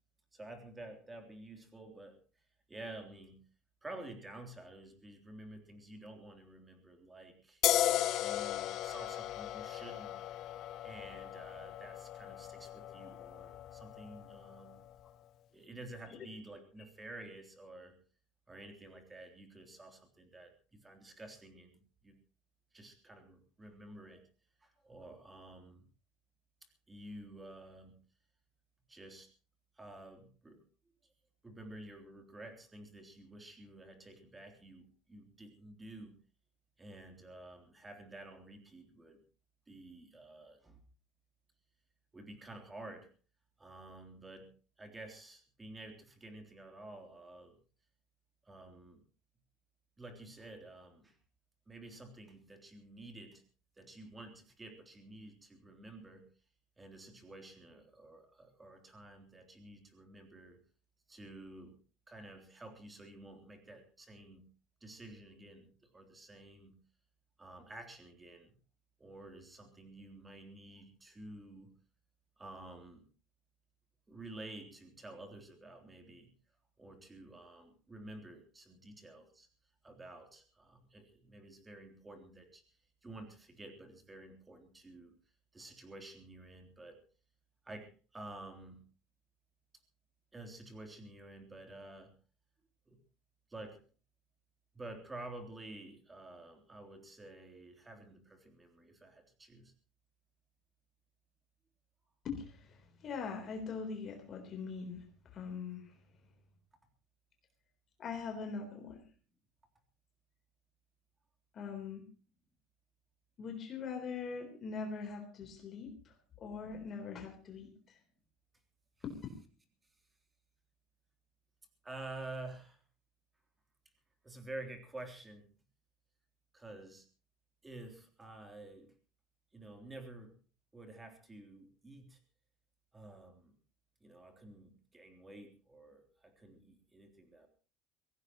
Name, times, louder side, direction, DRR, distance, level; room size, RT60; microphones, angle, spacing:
voice 1, 0.3-2.2 2.7-3.5 3.8-10.2 10.8-14.8 15.5-18.0 18.5-22.2 22.7-24.2 24.6-25.9 26.9-28.0 28.9-29.3 29.8-30.6 31.4-36.2 36.8-39.2 39.7-40.8 42.1-43.1 43.6-44.5 44.8-47.6 48.4-49.0 50.0-51.2 51.7-53.4 53.8-56.3 56.8-60.6 61.1-61.8 62.1-64.5 64.8-66.8 67.4-68.5 69.0-71.7 72.4-73.0 74.1-76.3 76.8-79.5 79.8-85.2 85.5-87.0 87.6-88.8 90.3-92.1 92.9-93.0 93.5-93.8 94.7-99.7 121.8-122.8 124.2-125.5 126.5-127.1 127.6-128.9 129.5-130.4 130.7-132.2 132.9-133.5 134.0-137.5, right 2 dB, 15° right, 5 dB, 3.5 m, -51 dB
sound 1, 7.6-14.9, left 13 dB, 50° left, 0.7 m, -36 dB
voice 2, 102.2-106.0 108.0-109.0 111.5-112.0 113.4-118.0 119.0-119.2, left 5 dB, 35° left, 3 dB, 3.8 m, -42 dB
23.0 x 16.5 x 3.1 m, 0.37 s
cardioid pair, 150°, 0 cm